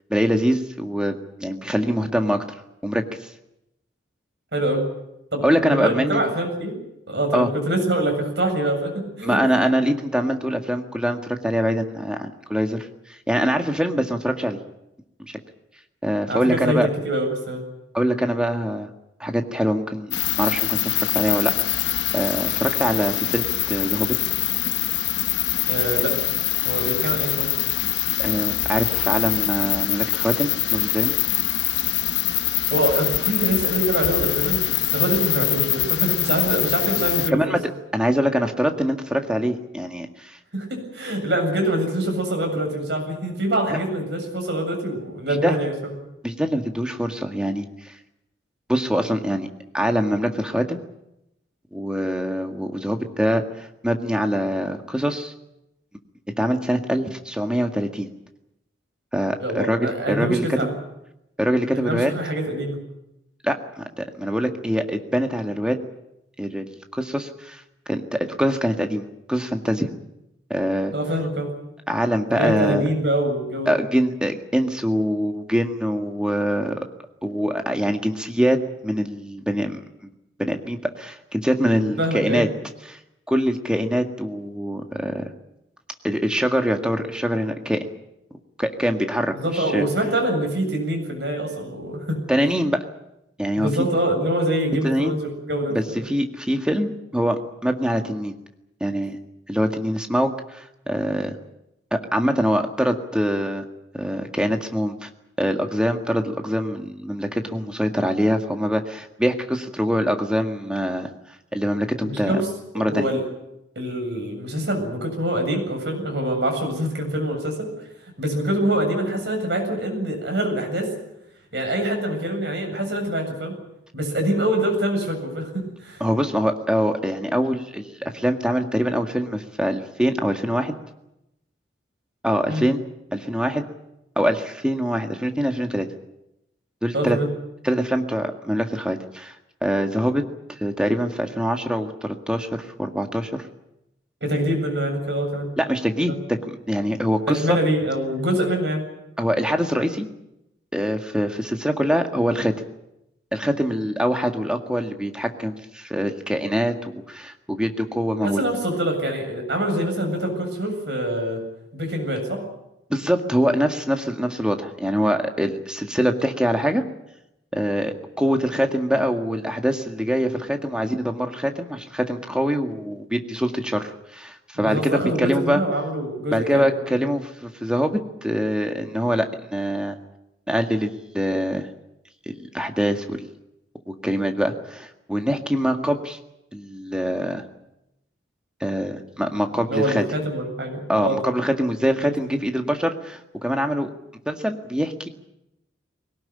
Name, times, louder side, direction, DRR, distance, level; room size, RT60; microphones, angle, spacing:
voice 1, 0.1-2.4 2.8-3.3 5.4-6.2 7.3-7.5 9.2-14.6 15.3-15.4 16.0-16.9 17.9-18.9 19.2-21.5 22.1-24.2 28.2-31.2 37.3-37.6 37.9-40.4 45.4-45.6 46.2-47.9 48.7-49.5 49.7-50.8 51.7-55.3 56.4-58.1 59.1-60.4 61.4-62.1 63.4-65.8 66.4-67.6 67.9-69.9 70.5-70.9 71.9-72.8 73.6-76.8 77.2-79.8 80.4-82.5 82.9-83.0 83.3-85.3 86.0-87.9 88.6-89.8 92.3-92.8 93.4-93.9 94.8-95.1 95.7-98.3 98.8-99.2 99.5-101.4 101.9-103.7 103.9-105.1 105.4-111.1 111.5-112.4 112.7-113.1 126.0-130.8 132.2-132.8 133.1-133.6 134.2-135.9 136.8-137.2 137.6-139.3 139.6-143.5 145.6-146.4 146.7-147.6 149.2-150.1 150.7-152.5 153.3-158.4 162.9-166.8 167.5-175.6 176.3-180.0 180.5-181.7 182.2-183.2 183.9-186.2 186.5-187.4 188.6-190.0 190.9-193.9 194.2-195.1, equal, 5° right, 5 dB, 1.9 m, -24 dB
voice 2, 4.5-4.8 5.3-6.8 7.1-9.4 16.3-17.6 25.7-26.1 26.6-27.5 32.7-37.6 40.5-45.7 59.4-60.7 61.7-62.8 70.9-71.5 72.3-73.8 82.0-82.5 89.3-92.2 93.6-96.0 112.0-112.5 112.7-113.2 113.8-117.7 118.2-120.9 121.5-123.5 123.9-126.0 132.5-132.6 136.9-137.3 144.2-145.5 146.1-146.2 147.3-148.8 158.2-161.4 161.7-162.4 174.6-176.7 189.6-191.2 192.0-192.1, right 1 dB, 65° right, 3 dB, 7.6 m, -25 dB
sound 1, 20.1-37.3, left 14 dB, 70° left, 1.0 m, -23 dB
21.5 x 18.5 x 9.9 m, 0.86 s
head